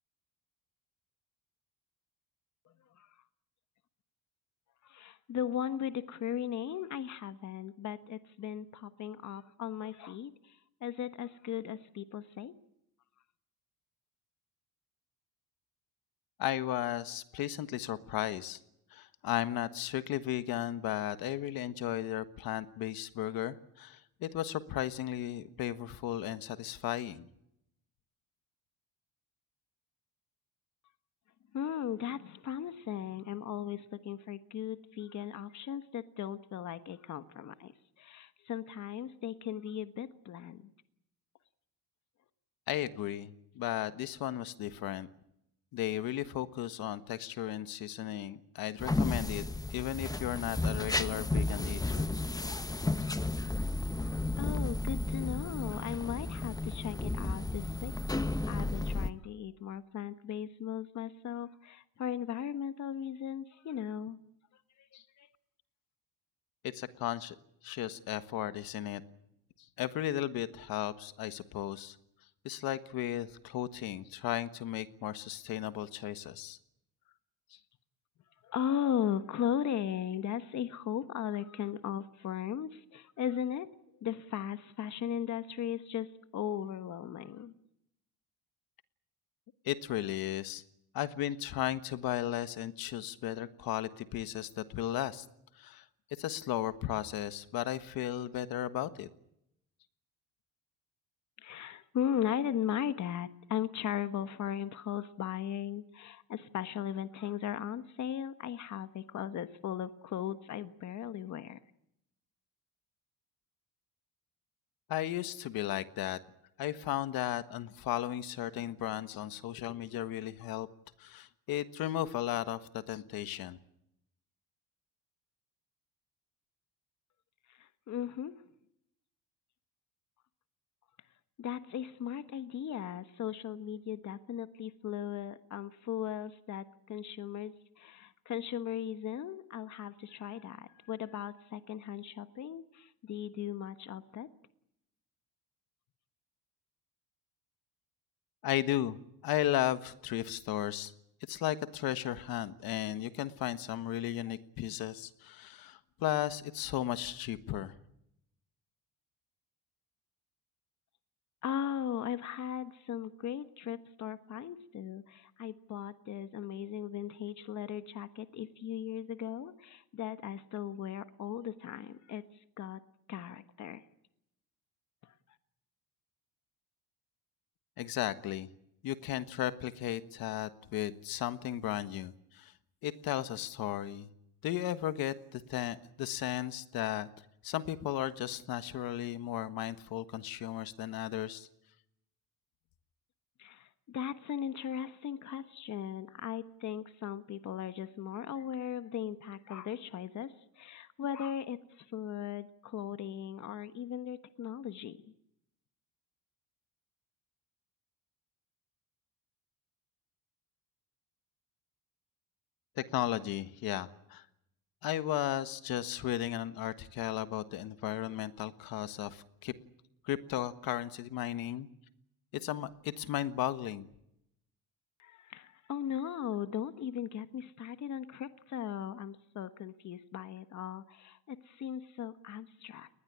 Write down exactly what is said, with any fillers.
The one with the query name? I haven't, but it's been popping up on my feed. Is it as good as people say? I was pleasantly surprised. I'm not strictly vegan, but I really enjoyed their plant based burger. It was surprisingly flavorful and satisfying. Hmm, that's promising. I'm always looking for good vegan options that don't feel like a compromise. Sometimes they can be a bit bland. I agree, but this one was different. They really focus on texture and seasoning. I'd recommend it even if you're not a regular vegan eater. Oh, good to know. I might have to check it out this week. I've been trying to eat more plant based meals myself for environmental reasons, you know. It's a conscious effort, isn't it? Every little bit helps, I suppose. It's like with clothing, trying to make more sustainable choices. Oh, clothing. That's a whole other can of worms, isn't it? The fast fashion industry is just overwhelming. It really is. I've been trying to buy less and choose better quality pieces that will last. It's a slower process, but I feel better about it. Hmm, I admire that. I'm terrible for impulse buying, especially when things are on sale. I have a closet full of clothes I barely wear. I used to be like that. I found that unfollowing certain brands on social media really helped. It removed a lot of the temptation. Mm-hmm. That's a smart idea. Social media definitely flu- um, fuels that consumers consumerism. I'll have to try that. What about secondhand shopping? Do you do much of that? I do. I love thrift stores. It's like a treasure hunt, and you can find some really unique pieces. Plus, it's so much cheaper. Oh, I've had some great thrift store finds too. I bought this amazing vintage leather jacket a few years ago that I still wear all the time. It's got character. Exactly. You can't replicate that with something brand new. It tells a story. Do you ever get the, te- the sense that some people are just naturally more mindful consumers than others? That's an interesting question. I think some people are just more aware of the impact of their choices, whether it's food, clothing, or even their technology. Technology, yeah. I was just reading an article about the environmental cost of keep cryptocurrency mining. It's a, mi- it's mind-boggling. Oh no, don't even get me started on crypto. I'm so confused by it all. It seems so abstract.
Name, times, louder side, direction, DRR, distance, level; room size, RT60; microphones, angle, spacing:
voice 1, 4.8-12.5 31.5-37.7 38.0-40.6 54.0-57.9 58.5-64.2 65.2-65.3 78.4-83.7 84.0-86.1 86.3-87.5 101.4-111.6 127.5-128.3 131.4-144.3 161.4-172.2 172.6-172.8 173.1-173.8 175.0-175.1 193.4-205.0 225.0-232.9, left 10 dB, 50° left, 12 dB, 1.4 m, -37 dB
voice 2, 16.4-18.6 18.9-27.3 42.7-45.1 45.7-49.4 49.7-52.1 64.9-65.0 66.6-67.3 67.6-69.0 69.8-72.0 72.4-76.6 89.6-90.6 90.9-95.2 95.5-95.8 96.2-99.1 114.9-116.2 116.6-120.7 121.0-123.6 148.4-149.0 149.2-150.9 151.3-157.7 177.8-178.5 178.8-182.5 182.8-184.1 184.4-187.1 187.4-191.5 212.8-214.2 214.8-219.5 220.0-221.7 222.3-223.9, left 13 dB, 70° left, 12 dB, 1.5 m, -35 dB
sound 1, 48.8-59.1, left 2 dB, 10° left, 1.0 m, -33 dB
21.5 x 20.5 x 10.0 m, 0.76 s
cardioid pair, 125°, 37 cm